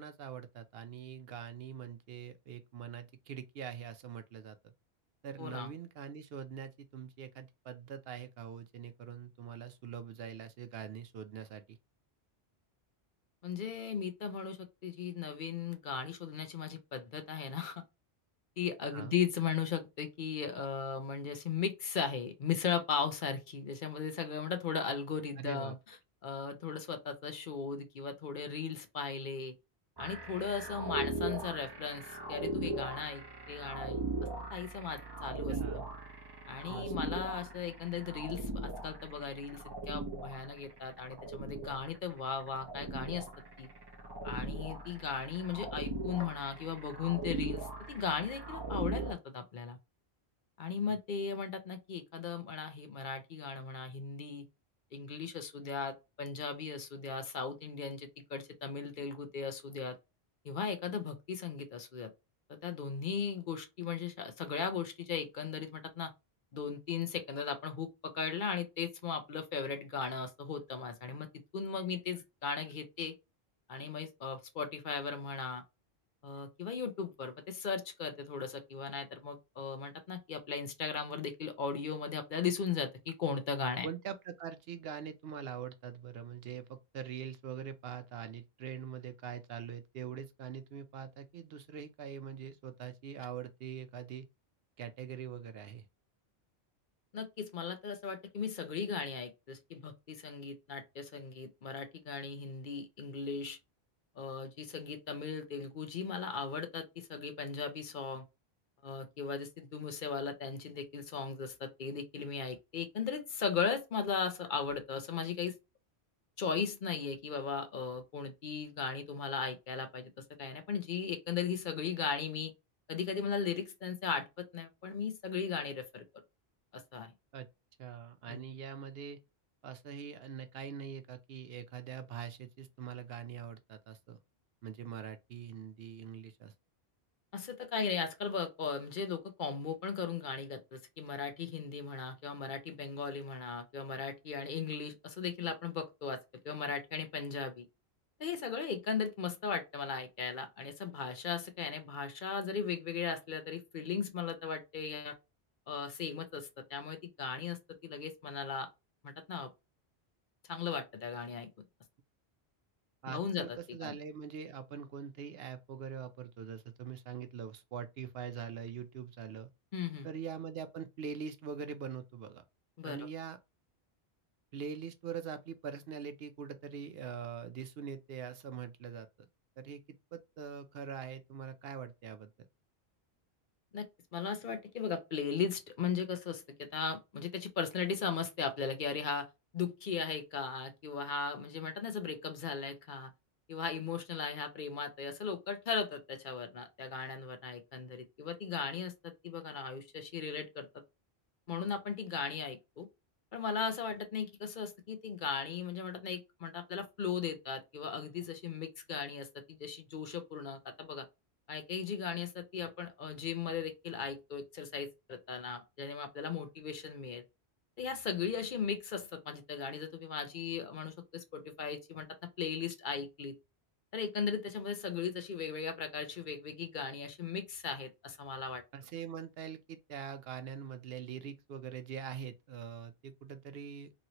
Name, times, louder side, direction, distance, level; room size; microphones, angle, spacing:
voice 1, 0.0-4.7 5.2-11.8 18.9-19.2 25.4-25.7 35.5-35.9 36.7-36.9 50.9-51.0 83.8-94.3 94.8-95.9 127.3-127.5 127.8-129.2 129.6-134.2 134.6-136.5 163.0-169.5 170.0-172.4 172.8-173.4 174.5-179.1 179.6-179.8 180.1-182.3 228.7-233.9, right 8 dB, 70° right, 0.8 m, -43 dB
voice 2, 5.4-5.7 13.4-17.8 18.6-26.0 26.2-29.5 30.0-34.0 34.5-35.8 36.5-43.3 43.6-43.7 44.2-49.8 50.6-54.4 54.9-59.9 60.4-62.1 62.5-66.1 66.5-71.3 71.5-73.1 73.7-75.6 76.2-83.9 97.1-103.6 104.2-108.2 108.8-115.5 116.4-120.1 120.4-122.5 122.9-126.0 126.7-127.1 128.3-128.4 137.3-146.2 146.4-147.7 148.2-155.2 155.7-158.7 159.0-159.5 160.5-161.5 163.1-163.9 169.7-170.1 172.8-173.1 183.7-183.9 184.1-189.3 189.5-193.1 193.5-200.7 201.5-202.9 203.3-211.1 211.5-217.2 217.8-223.3 223.9-228.6, left 6 dB, 55° left, 0.7 m, -37 dB
sound 1, 30.0-49.1, right 2 dB, 30° right, 0.5 m, -40 dB
3.1 x 2.7 x 2.8 m
omnidirectional pair, 1.1 m